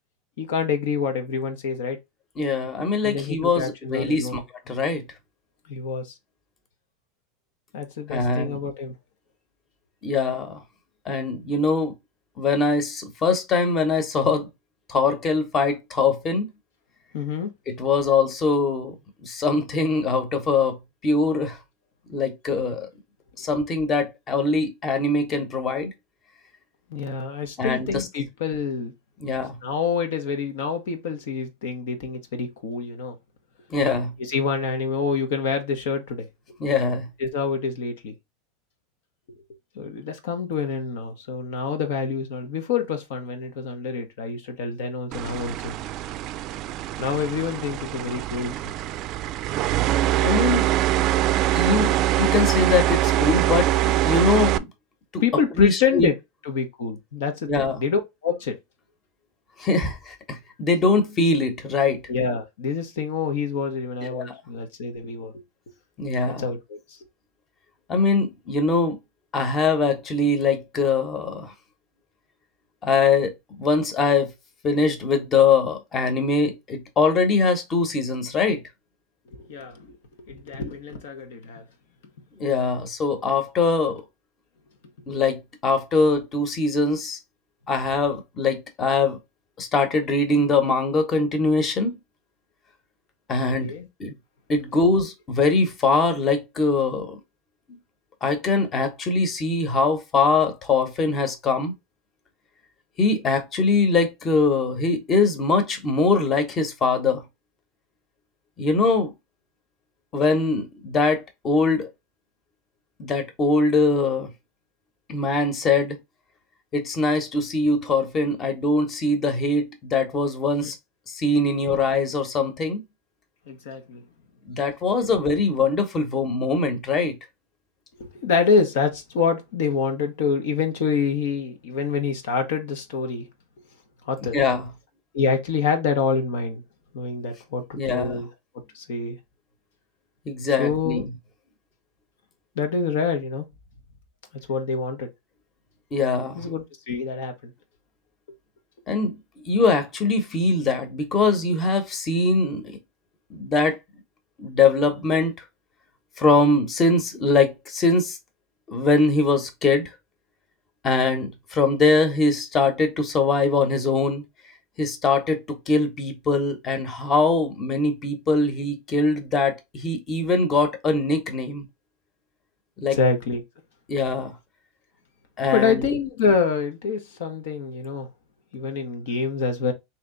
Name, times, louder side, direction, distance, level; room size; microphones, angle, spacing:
voice 1, 0.4-2.0 3.0-4.4 5.7-6.1 7.7-8.9 17.1-17.5 26.9-28.9 29.6-33.1 34.2-36.3 37.2-38.1 39.8-45.7 47.0-48.5 50.9-51.1 55.2-56.1 56.4-58.6 62.1-65.3 66.3-66.8 79.5-79.9 80.3-81.6 93.4-93.9 120.6-120.7 123.5-124.0 128.0-133.2 134.1-134.4 135.1-136.6 136.9-138.3 138.7-139.2 140.6-141.0 142.6-143.4 144.5-145.1 146.3-147.5 172.9-173.4 175.5-178.1 178.5-179.7, left 5 dB, 80° left, 0.9 m, -26 dB
voice 2, 2.4-4.4 4.7-5.0 8.1-8.6 10.0-10.6 11.0-11.9 12.4-14.5 14.9-16.5 17.7-18.9 19.2-20.8 21.0-21.6 22.1-22.9 23.4-25.9 27.6-28.1 29.2-29.6 33.7-34.2 36.6-37.1 50.2-50.7 51.5-53.7 54.0-54.6 55.1-55.2 55.6-56.1 57.5-57.8 59.6-62.0 64.0-64.4 66.0-66.4 67.9-69.0 69.3-71.5 72.8-74.3 74.6-78.6 82.4-84.0 85.1-87.2 87.7-89.2 89.6-91.9 93.3-93.7 94.0-94.1 94.5-97.2 98.2-101.7 103.0-107.2 108.6-109.1 110.1-111.9 113.0-114.3 115.1-116.0 116.7-120.8 121.1-122.8 124.5-127.2 134.2-134.7 137.7-138.2 140.3-141.1 145.9-146.5 148.9-149.1 149.4-152.8 153.3-153.8 154.4-155.3 156.2-158.2 158.7-159.9 160.8-164.2 164.8-171.6 172.8-173.0 173.9-174.3 175.4-175.8, left 3 dB, 35° left, 1.0 m, -22 dB
sound 1, 45.1-54.6, right 13 dB, 50° right, 0.3 m, -23 dB
3.3 x 2.9 x 3.8 m
supercardioid pair, 115°, 0 cm